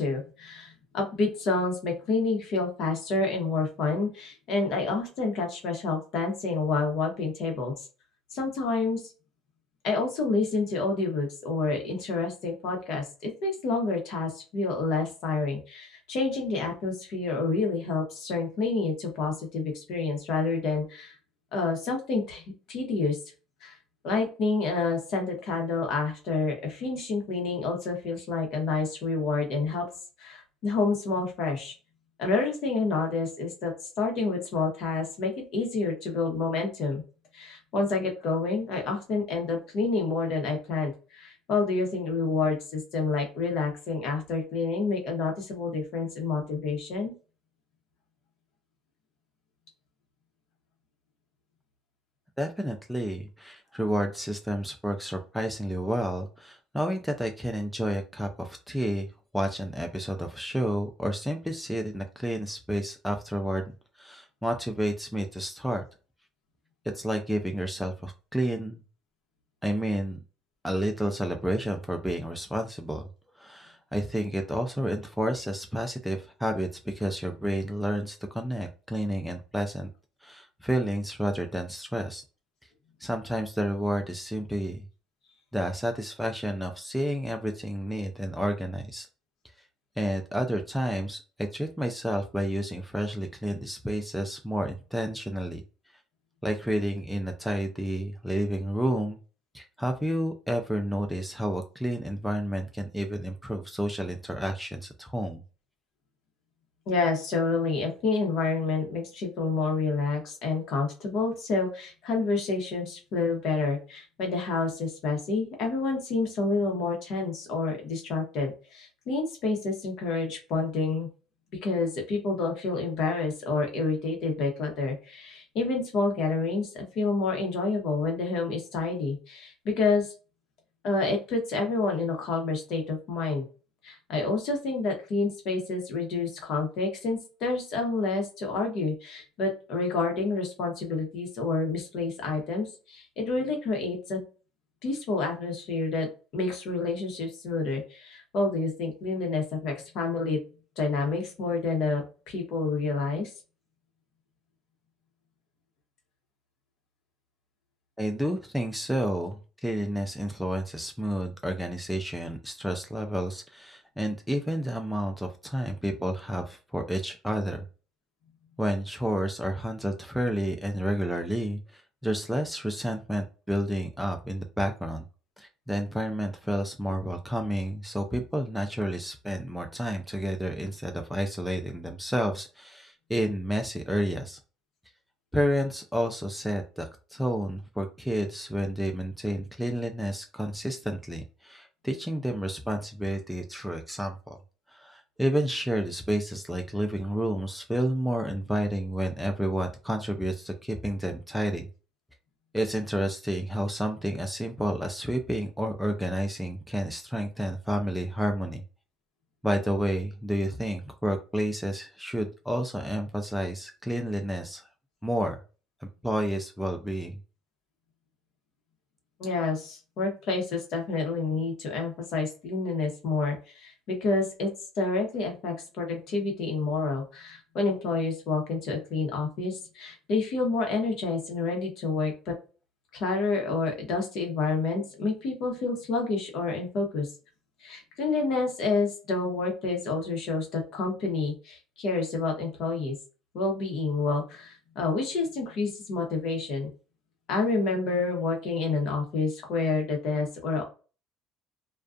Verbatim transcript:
too. Upbeat songs make cleaning feel faster and more fun, and I often catch myself dancing while wiping tables. Sometimes I also listen to audiobooks or interesting podcasts. It makes longer tasks feel less tiring. Changing the atmosphere really helps turn cleaning into a positive experience rather than uh, something t- tedious. Lighting a scented candle after finishing cleaning also feels like a nice reward and helps the home smell fresh. Another thing I noticed is that starting with small tasks make it easier to build momentum. Once I get going, I often end up cleaning more than I planned. Well, do you think reward system like relaxing after cleaning make a noticeable difference in motivation? Definitely. Reward systems work surprisingly well. Knowing that I can enjoy a cup of tea, watch an episode of a show, or simply sit in a clean space afterward motivates me to start. It's like giving yourself a clean, I mean, a little celebration for being responsible. I think it also reinforces positive habits because your brain learns to connect cleaning and pleasant feelings rather than stress. Sometimes the reward is simply the satisfaction of seeing everything neat and organized. And other times, I treat myself by using freshly cleaned spaces more intentionally, like reading in a tidy living room. Have you ever noticed how a clean environment can even improve social interactions at home? Yes, totally. A clean environment makes people more relaxed and comfortable, so conversations flow better. When the house is messy, everyone seems a little more tense or distracted. Clean spaces encourage bonding because people don't feel embarrassed or irritated by clutter. Even small gatherings feel more enjoyable when the home is tidy because uh, it puts everyone in a calmer state of mind. I also think that clean spaces reduce conflict since there's um, less to argue. But regarding responsibilities or misplaced items, it really creates a peaceful atmosphere that makes relationships smoother. Well, do you think cleanliness affects family dynamics more than uh, people realize? I do think so. Cleanliness influences mood, organization, stress levels, and even the amount of time people have for each other. When chores are handled fairly and regularly, there's less resentment building up in the background. The environment feels more welcoming, so people naturally spend more time together instead of isolating themselves in messy areas. Parents also set the tone for kids when they maintain cleanliness consistently, teaching them responsibility through example. Even shared spaces like living rooms feel more inviting when everyone contributes to keeping them tidy. It's interesting how something as simple as sweeping or organizing can strengthen family harmony. By the way, do you think workplaces should also emphasize cleanliness more? Employees' well being. Yes, workplaces definitely need to emphasize cleanliness more because it directly affects productivity and morale. When employees walk into a clean office, they feel more energized and ready to work, but clutter or dusty environments make people feel sluggish or unfocused. Cleanliness as the workplace also shows that company cares about employees' well-being, well, uh, which just increases motivation. I remember working in an office where the desks were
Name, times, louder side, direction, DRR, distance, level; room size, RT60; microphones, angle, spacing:
voice 1, 0.0-7.7 8.3-9.0 9.8-21.1 21.5-23.2 23.6-23.8 24.0-29.9 30.2-31.7 32.2-33.7 34.0-37.0 37.3-47.1 106.9-121.1 121.6-130.1 130.8-133.4 133.8-144.2 144.8-146.1 146.3-150.4 150.8-153.3 219.2-224.5 224.8-232.3 232.9-237.1 237.6-243.0 243.3-246.7 247.3-250.6, left 3 dB, 65° left, 2 dB, 0.8 m, -28 dB
voice 2, 52.4-59.1 59.3-63.6 64.0-65.8 66.9-68.8 69.6-70.2 70.6-73.0 73.4-79.9 80.2-82.2 83.0-84.9 85.5-89.1 90.0-95.6 96.4-99.2 99.5-105.4 158.0-167.7 168.6-175.1 175.4-184.4 185.3-194.4 194.7-201.7 202.5-208.6 209.4-214.7 215.0-215.4 215.8-217.1, equal, ahead, 4 dB, 0.3 m, -30 dB
2.4 x 2.2 x 2.3 m, 0.35 s
cardioid pair, 105°, 0 cm